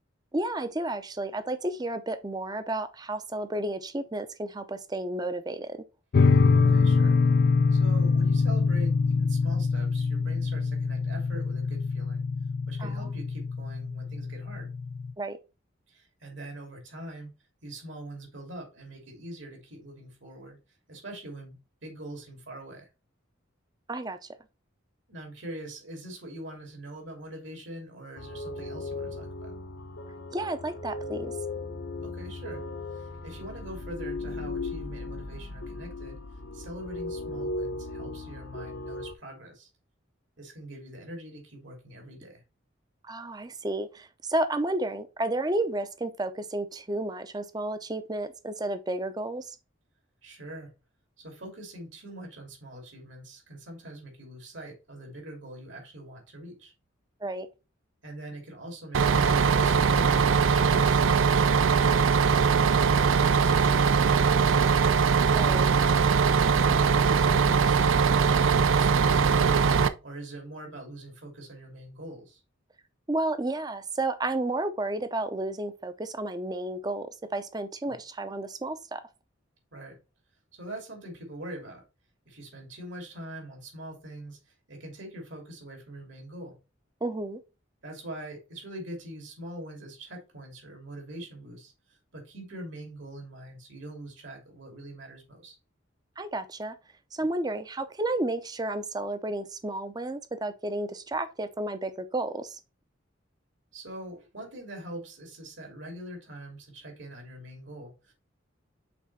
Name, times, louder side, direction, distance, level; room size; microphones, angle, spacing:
voice 1, 0.3-5.8 12.8-13.1 15.2-15.4 23.9-24.2 30.3-31.3 43.0-49.6 57.2-57.5 65.3-65.7 73.1-79.0 87.0-87.4 96.2-96.8 97.1-102.6, right 2 dB, 20° right, 0.6 m, -32 dB
sound 1, 6.1-15.1, left 4 dB, 50° left, 0.4 m, -24 dB
voice 2, 6.5-7.2 7.7-12.2 12.7-14.7 15.9-17.3 17.6-20.6 20.9-22.9 25.1-29.6 32.0-32.6 32.9-36.2 36.5-39.7 40.4-42.4 50.2-50.7 51.2-56.7 58.0-64.8 66.6-72.4 79.7-80.0 80.5-81.8 82.3-86.6 87.8-95.6 103.7-108.1, right 1 dB, 70° right, 2.7 m, -43 dB
sound 2, 28.2-39.1, left 2 dB, 75° left, 0.9 m, -37 dB
Bus, 58.9-69.9, right 5 dB, 85° right, 0.5 m, -21 dB
6.0 x 4.2 x 4.1 m
head